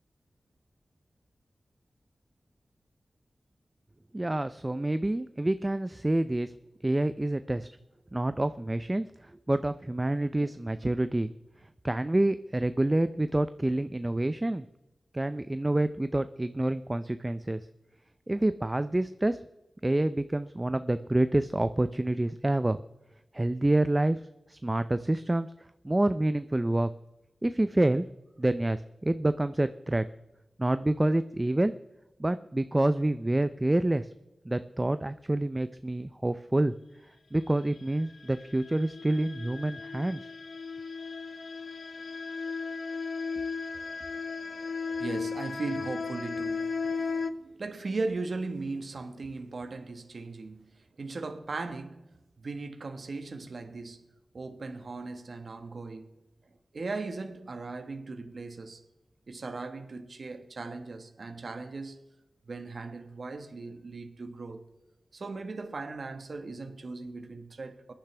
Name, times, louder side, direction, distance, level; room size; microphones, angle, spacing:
voice 1, 4.1-6.5 6.8-7.7 8.1-11.3 11.8-14.6 15.1-17.6 18.3-19.4 19.8-22.8 23.3-24.2 24.5-25.5 25.8-26.9 27.4-28.1 28.4-30.1 30.6-31.7 32.2-34.1 34.5-36.7 37.3-40.2, right 1 dB, 20° right, 0.4 m, -27 dB
sound 1, 38.3-47.3, left 4 dB, 75° left, 0.7 m, -35 dB
voice 2, 45.0-52.1 52.4-54.0 54.3-56.1 56.7-58.8 59.3-62.0 62.5-64.6 65.1-67.9, right 3 dB, 65° right, 1.3 m, -38 dB
22.5 x 10.5 x 3.3 m
wide cardioid pair, 65°, 0 cm